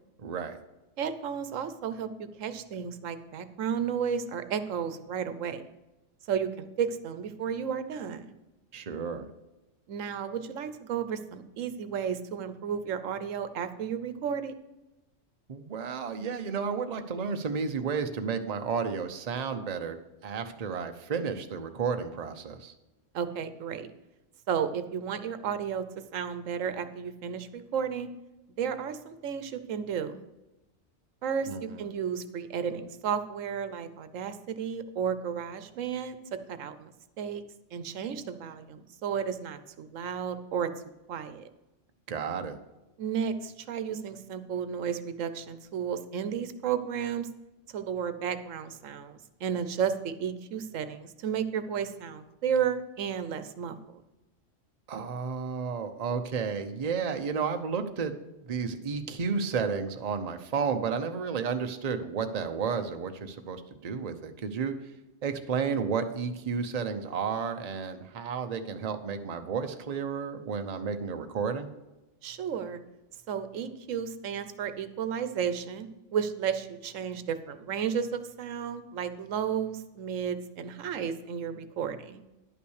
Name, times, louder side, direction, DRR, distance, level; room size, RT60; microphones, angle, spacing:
voice 1, 0.2-0.6 8.7-9.3 15.5-20.0 20.2-22.7 31.5-31.8 42.1-42.6 54.9-64.7 65.2-71.7, right 6 dB, 40° right, 7 dB, 0.7 m, -32 dB
voice 2, 1.0-5.6 6.3-8.3 9.9-14.5 23.1-23.9 24.5-25.8 26.1-28.1 28.6-30.2 31.2-36.9 37.2-37.4 37.7-40.7 41.1-41.5 43.0-47.3 47.7-53.8 72.2-72.8 73.3-82.2, right 7 dB, 85° right, 11 dB, 1.1 m, -33 dB
10.5 x 5.8 x 6.4 m, 1.0 s
omnidirectional pair, 1.3 m